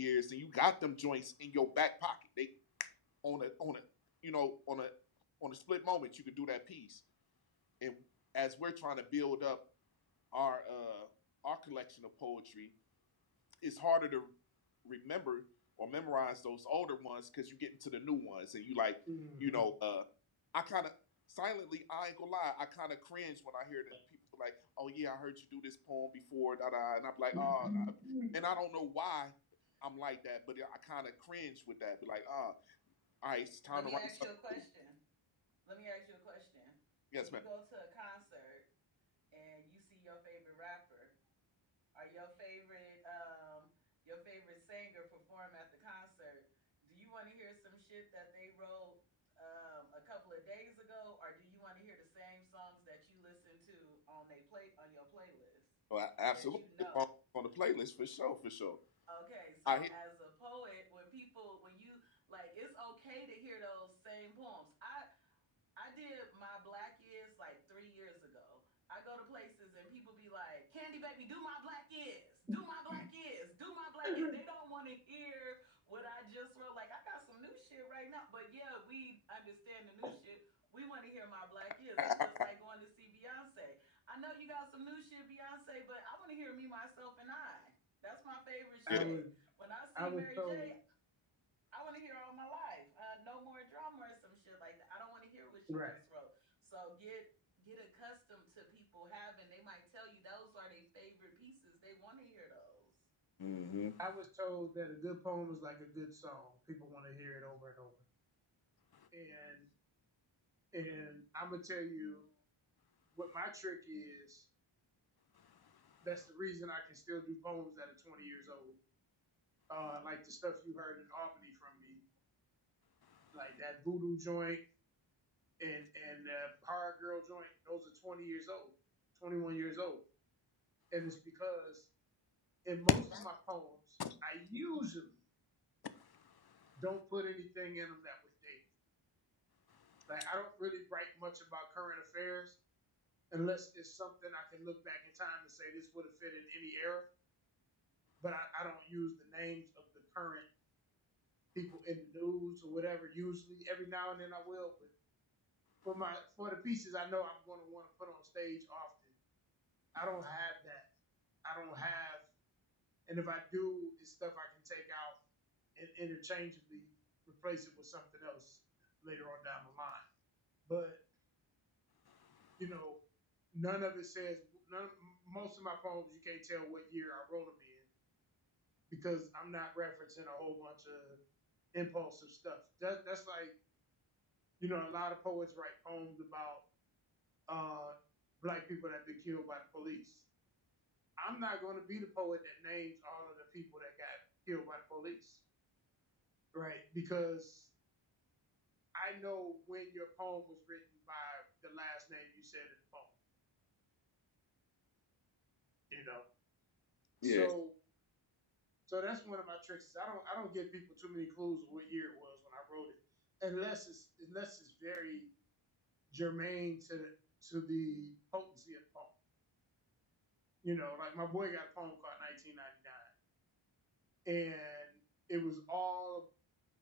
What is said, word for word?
years, and you got them joints in your back pocket. They on a on a you know on a on a split moment you could do that piece. And as we're trying to build up our uh, our collection of poetry, it's harder to remember or memorize those older ones because you get into the new ones, and you like mm-hmm. you know uh, I kind of silently I ain't gonna lie I kind of cringe when I hear that people like, oh yeah, I heard you do this poem before, da da, and I'm like, oh, and I don't know why I'm like that, but I kind of cringe with that. Be like, ah, oh, all right, it's time to write. Let me ask you a question. Let me ask you a question. Yes, ma'am. You go to a concert and you see your favorite rapper, or your favorite, um, your favorite singer perform at the concert. Do you want to hear some shit that they wrote um, a couple of days ago, or do you want to hear the same songs that you listen to on they play on your playlist? Well, absolutely, you know? on, on the playlist for sure, for sure. Okay, so I, as a poet, when people, when you like, it's okay to hear those same poems. I I did my Black Is like three years ago. I go to places and people be like, Candy Baby, do my Black Is, do my Black Is, do my Black Is. They don't want to hear what I just wrote. Like, I got some new shit right now, but yeah, we understand the new shit. We want to hear my Black Is. It's just like going to see Beyonce. I know you got some new shit, Beyonce, but I want to hear Me, Myself, and I. That's my favorite shit. I would, when I see I Mary so... J, I want to hear all my life. Uh, no More Drama or some shit like that. I don't want to hear what she right. just wrote. So get get accustomed to people having, they might tell you those are their favorite pieces. They want to hear those. Mm-hmm. I was told that a good poem is like a good song. People want to hear it over and over. And and I'm going to tell you what my trick is. That's the reason I can still do poems that are twenty years old. Uh, like the stuff you heard in Albany from me. Like that Voodoo joint and and uh, Power Girl joint. Those are twenty years old, twenty-one years old. And it's because in most of my poems, I usually don't put anything in them that was dated. Like, I don't really write much about current affairs unless it's something I can look back in time and say this would have fit in any era. But I, I don't use the names of the current people in the news or whatever. Usually, every now and then I will. But for my for the pieces I know I'm going to want to put on stage often, I don't have that. I don't have, and if I do, it's stuff I can take out and interchangeably replace it with something else later on down the line. But, you know, none of it says, none, most of my poems, you can't tell what year I wrote them in because I'm not referencing a whole bunch of impulsive stuff. That, that's like, you know, a lot of poets write poems about uh, black people that have been killed by the police. I'm not going to be the poet that names all of the people that got killed by the police, right? Because I know when your poem was written by the last name you said in the poem. You know? Yeah. So, so that's one of my tricks. I don't I don't give people too many clues of what year it was when I wrote it. Unless it's unless it's very germane to to the potency of the poem. You know, like my boy got a poem called nineteen ninety-nine. And it was all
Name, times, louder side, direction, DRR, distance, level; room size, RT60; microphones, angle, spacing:
voice 1, 0.0-2.5 2.8-2.9 3.2-3.8 4.2-4.9 5.4-7.0 7.8-8.0 8.3-9.6 10.3-11.1 11.4-12.7 13.6-14.3 14.8-15.4 15.8-18.9 19.4-20.0 20.5-20.9 21.4-23.8 24.4-24.5 24.8-27.8 28.3-29.3 29.8-32.5 33.2-34.0 37.1-37.4 55.9-56.6 56.9-57.1 57.3-58.8 59.7-59.9 82.0-82.1 88.9-89.0 103.4-103.9 133.1-133.2 134.0-134.1 207.2-207.5, left 7 dB, 50° left, 13 dB, 0.8 m, -38 dB
voice 2, 19.1-19.6 27.3-28.3 72.5-72.6 72.9-73.1 74.0-74.4 80.0-80.1 88.9-89.3 90.0-90.7 95.7-96.0 104.0-107.9 109.1-109.6 110.7-112.2 113.2-114.5 116.0-118.7 119.7-122.0 123.3-124.6 125.6-128.7 129.2-130.0 130.9-131.9 132.6-133.0 133.5-135.1 136.8-138.2 138.4-138.6 140.1-142.5 143.3-147.0 148.2-149.6 150.1-150.4 151.6-154.9 155.8-159.1 159.9-160.8 161.4-162.2 163.1-165.1 165.8-166.9 167.4-168.6 169.0-170.0 170.7-171.0 172.6-173.0 173.5-177.8 178.9-181.2 181.7-183.5 184.6-186.6 187.5-187.9 188.4-190.2 191.2-194.2 194.5-195.4 196.5-197.7 198.9-200.8 201.1-203.0 205.9-206.2 207.2-207.7 208.9-212.9 213.4-215.3 216.1-217.1 217.4-219.1 220.6-223.1 224.3-224.9 225.3-226.3, equal, 5° right, 3 dB, 1.8 m, -45 dB
voice 3, 33.7-35.0 35.7-36.7 37.1-38.6 39.3-41.1 41.9-43.7 44.1-46.4 46.8-48.9 49.4-55.6 56.3-57.1 59.1-65.4 65.8-68.6 68.9-80.4 80.7-87.7 88.0-89.2 89.6-90.7 91.7-97.2 97.6-102.9, right 2 dB, 65° right, 1 dB, 2.8 m, -53 dB
8.9 x 4.2 x 5.0 m, 0.33 s
wide cardioid pair, 95°, 49 cm